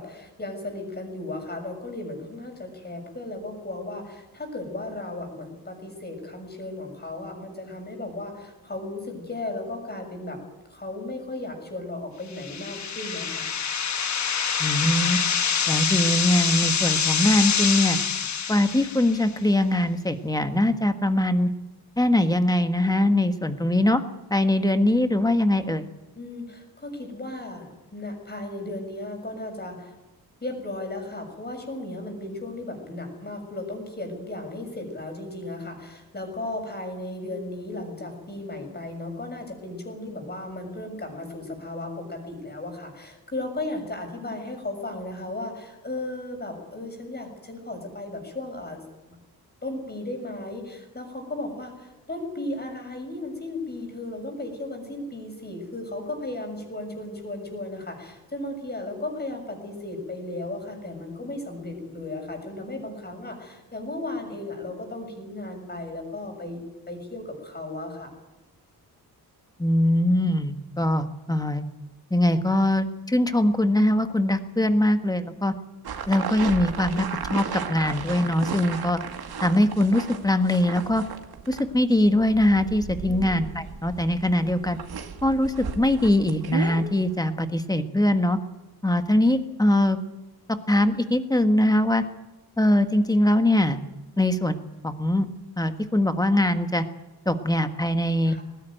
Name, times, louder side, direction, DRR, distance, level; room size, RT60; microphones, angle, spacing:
voice 1, 0.0-10.4 10.7-13.5 23.5-23.8 26.1-29.9 30.4-48.8 49.6-68.1 83.0-83.5 98.2-98.4, left 2 dB, 25° left, 3 dB, 6.7 m, -35 dB
sound 1, 12.3-19.3, left 7 dB, 50° left, 1.2 m, -25 dB
voice 2, 14.6-15.2 15.7-18.0 18.5-21.5 22.0-24.0 24.3-25.8 69.6-71.6 72.1-75.5 76.1-79.0 79.4-81.0 81.5-84.8 85.2-88.4 88.8-90.0 90.7-92.0 92.6-93.8 94.2-95.3 95.6-96.8 97.2-98.4, left 1 dB, 10° left, 8 dB, 1.5 m, -22 dB
sound 2, 75.8-87.2, right 6 dB, 75° right, 2.4 m, -35 dB
19.5 x 17.0 x 9.2 m, 1.1 s
wide cardioid pair, 110°, 38 cm